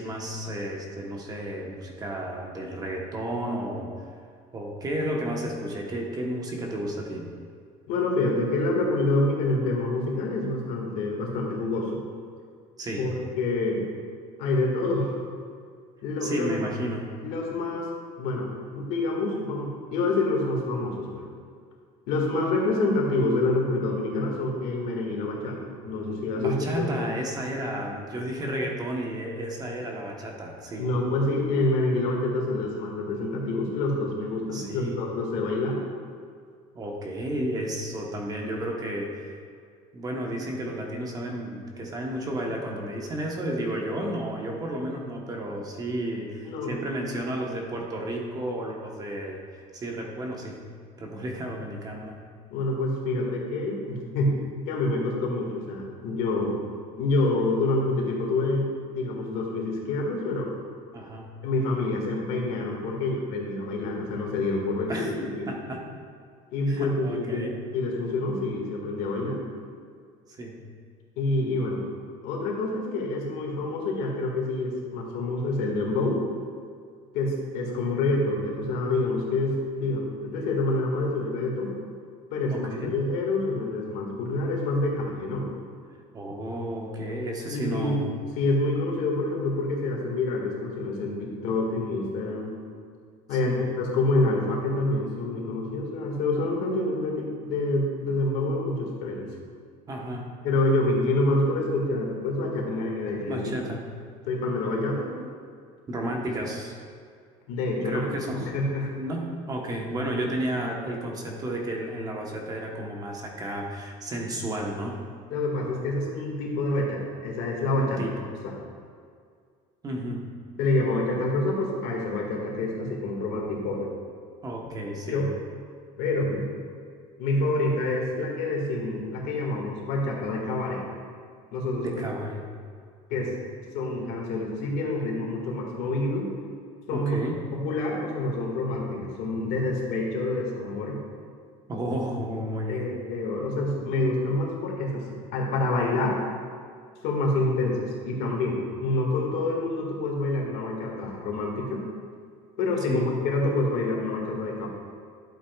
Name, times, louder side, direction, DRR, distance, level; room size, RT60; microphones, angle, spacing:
voice 1, 0.0-3.9 4.5-7.3 12.8-13.1 16.2-17.1 26.4-30.9 34.5-35.1 36.7-39.2 39.9-49.4 49.7-50.6 51.0-52.2 60.9-61.3 64.9-65.1 65.5-65.9 66.7-67.5 70.4-70.6 82.5-83.0 86.1-88.0 93.3-93.7 99.9-100.3 103.3-103.8 105.9-106.8 107.8-108.5 109.0-115.0 117.7-118.1 119.8-120.2 124.4-125.2 131.8-132.4 136.9-137.4 141.7-142.9 152.9-153.1, right 1 dB, 25° right, 0 dB, 1.1 m, -32 dB
voice 2, 7.9-12.0 13.0-13.1 13.4-13.8 14.4-15.1 16.0-16.5 17.2-17.9 18.2-21.3 22.1-27.0 30.8-35.8 46.4-46.8 52.5-54.4 54.7-56.6 57.0-60.5 61.4-65.5 66.5-69.5 71.2-71.8 72.2-76.2 77.1-81.8 82.3-85.5 87.5-88.0 88.4-92.6 93.3-99.3 100.4-103.4 104.3-105.1 107.5-108.0 108.3-108.9 115.3-118.0 118.4-118.5 120.6-123.9 125.1-125.3 126.0-126.4 127.2-130.8 131.5-132.0 133.1-133.3 133.7-136.3 136.9-137.2 137.5-141.0 142.7-146.2 147.0-151.9 152.6-154.7, left 2 dB, 75° left, -1 dB, 1.9 m, -27 dB
11.5 x 8.0 x 2.4 m, 2.1 s
cardioid pair, 145°, 16 cm